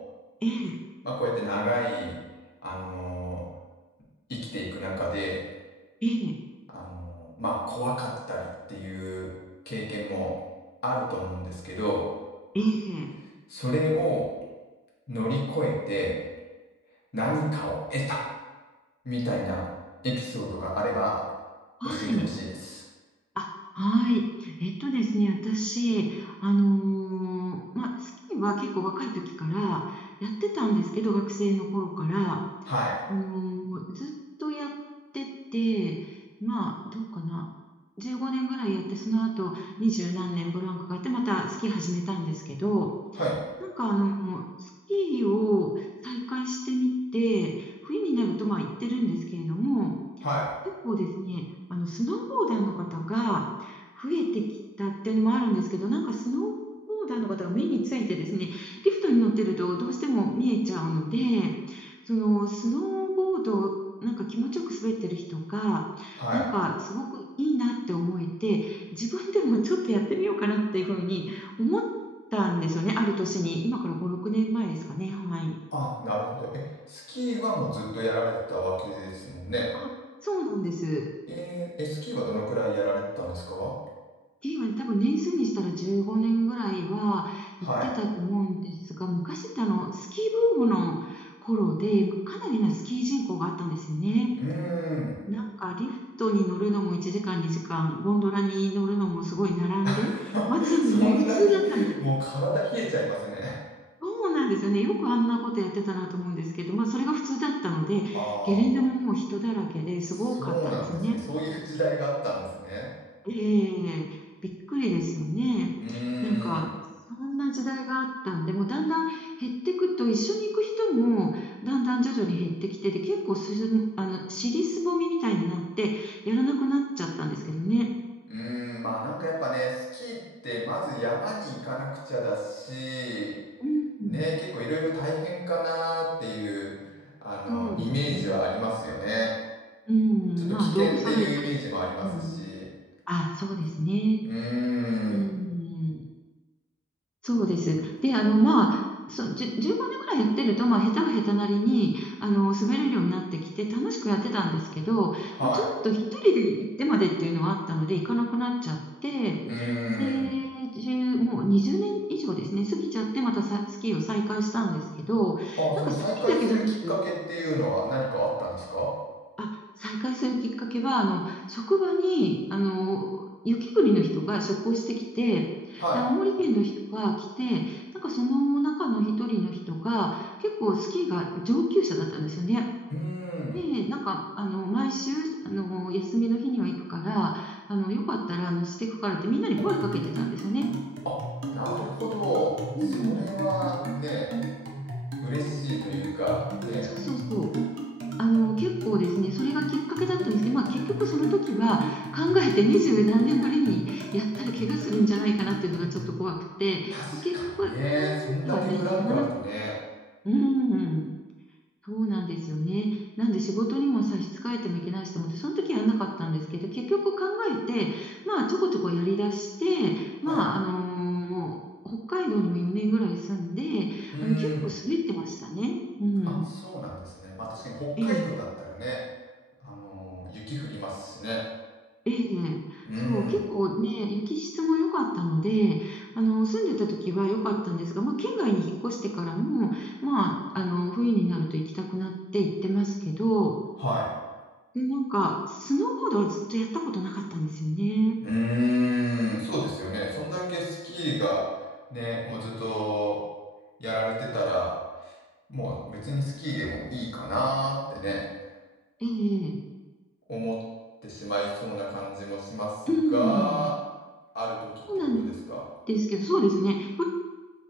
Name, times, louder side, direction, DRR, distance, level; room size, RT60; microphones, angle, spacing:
voice 1, 0.4-0.8 6.0-6.3 12.5-13.1 21.8-22.3 23.4-23.5 23.7-32.4 33.1-34.1 34.4-34.7 35.1-35.3 35.5-36.0 36.4-37.5 38.0-42.9 43.6-49.9 50.8-51.4 51.7-54.4 54.8-56.5 56.9-63.7 64.0-71.8 72.3-75.6 79.7-79.9 80.2-81.0 84.4-87.5 87.8-94.3 95.3-100.1 100.5-101.9 104.0-111.2 113.3-114.1 114.4-116.7 117.1-127.9 133.6-134.2 137.5-138.4 139.9-141.3 142.0-142.4 143.1-144.2 145.1-146.0 147.2-159.7 160.0-165.6 166.2-166.9 169.4-173.1 173.4-182.6 183.5-190.7 192.8-193.3 196.8-197.5 198.2-207.7 208.0-208.2 208.4-209.2 210.2-211.1 211.8-221.6 221.8-226.4 228.0-228.2 232.1-243.6 244.7-248.2 259.0-259.6 262.9-263.6 264.9-265.2 265.9-267.0, right 1 dB, 5° left, -1 dB, 0.4 m, -27 dB
voice 2, 1.0-2.2 2.6-3.5 4.3-5.4 6.7-9.3 9.7-10.3 10.8-12.0 13.5-14.3 15.1-16.1 17.1-18.2 19.0-19.6 20.0-21.2 21.8-22.8 32.7-33.0 43.1-43.4 50.2-50.5 66.2-66.4 75.7-76.6 76.9-79.7 81.3-83.7 87.6-87.9 94.4-95.1 99.8-103.6 108.1-108.6 110.2-112.9 115.8-116.7 128.3-133.3 134.0-136.7 137.0-139.3 140.6-142.7 144.2-145.2 155.3-155.7 159.5-160.3 165.6-166.6 166.9-168.9 175.8-176.0 182.9-183.6 191.0-191.1 191.5-192.6 192.8-194.3 195.2-196.9 206.9-209.7 220.2-220.4 224.1-224.7 226.2-229.0 229.6-231.4 232.8-233.4 243.8-244.1 248.2-253.2 253.8-254.7 255.0-255.1 255.5-258.2 260.3-260.6 261.0-262.7 263.1-263.7 264.3-264.9 265.5-265.6, equal, 50° left, -4 dB, 0.9 m, -30 dB
sound 1, 189.6-206.1, right 2 dB, 60° right, 0.6 m, -34 dB
3.1 x 2.6 x 4.3 m, 1.2 s
head